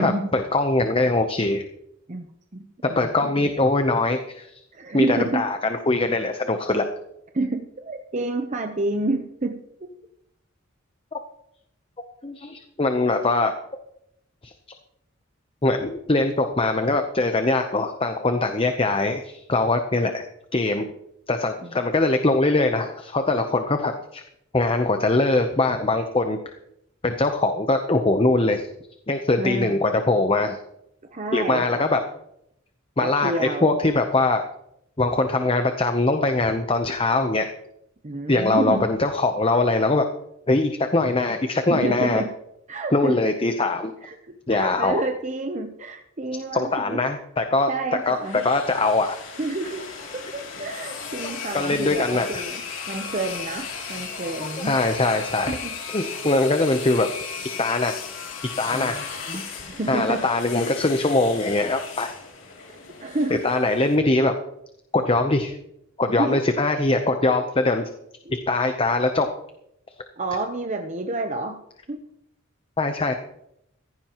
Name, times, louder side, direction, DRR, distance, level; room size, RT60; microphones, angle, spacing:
voice 1, 0.0-1.6 3.0-4.6 4.9-6.9 11.1-11.2 12.2-13.5 14.4-14.5 15.6-20.2 20.5-20.9 21.3-24.2 24.5-26.4 27.0-28.7 29.1-30.6 31.3-32.0 33.0-34.4 35.0-37.5 38.3-40.1 40.5-42.2 42.9-43.9 44.5-45.0 46.5-47.7 48.1-49.2 51.5-52.4 54.6-55.5 55.9-57.1 57.6-58.0 58.6-59.0 59.9-62.1 63.4-64.3 64.9-65.5 66.0-67.9 68.5-69.3 72.8-73.1, left 2 dB, 25° left, 6 dB, 0.8 m, -22 dB
voice 2, 2.9-3.5 4.7-5.4 7.3-9.6 9.8-9.9 21.6-21.7 29.4-29.8 31.0-31.9 33.0-33.8 38.0-38.8 41.7-42.3 42.7-43.2 44.0-47.0 47.7-48.4 49.4-49.9 50.1-54.8 55.5-55.8 56.0-56.3 58.7-60.2 63.0-63.4 66.1-66.4 70.2-71.6 71.9-72.0, right 2 dB, 35° right, 5 dB, 0.8 m, -29 dB
sound 1, 48.0-64.0, left 6 dB, 70° left, 3.0 m, -36 dB
15.5 x 15.0 x 3.0 m, 0.79 s
head